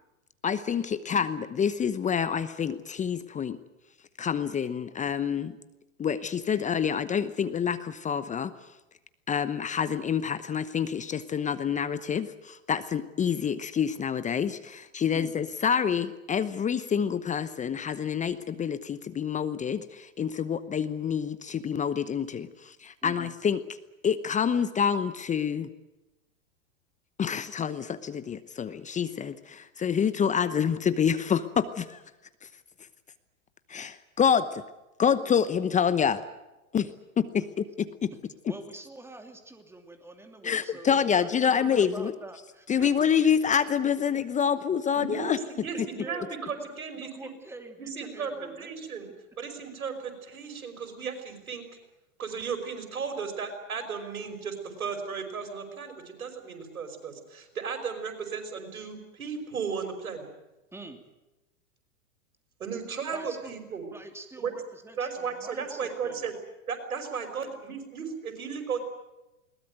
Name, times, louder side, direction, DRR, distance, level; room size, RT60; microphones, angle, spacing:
voice 1, 0.4-3.6 4.2-5.5 6.0-8.5 9.3-23.6 24.0-25.7 27.2-32.0 32.4-32.5 33.7-34.6 35.0-36.2 36.7-36.9 37.2-38.1 40.4-42.1 42.7-45.4 45.8-45.9, left 7 dB, 15° left, 13 dB, 0.9 m, -27 dB
voice 2, 23.0-23.3 38.5-40.9 41.2-43.1 43.7-43.8 45.9-46.6 47.0-48.7 49.0-49.1 60.7-61.0 63.1-63.5 63.9-66.3, right 2 dB, 5° right, 5 dB, 2.9 m, -45 dB
voice 3, 45.0-47.3 47.8-49.1 49.4-51.7 52.2-60.3 62.6-63.9 64.4-64.5 65.0-66.3 66.7-68.8, right 6 dB, 90° right, 6 dB, 5.4 m, -35 dB
21.5 x 19.5 x 9.2 m, 1.0 s
hypercardioid pair, 110°, 42 cm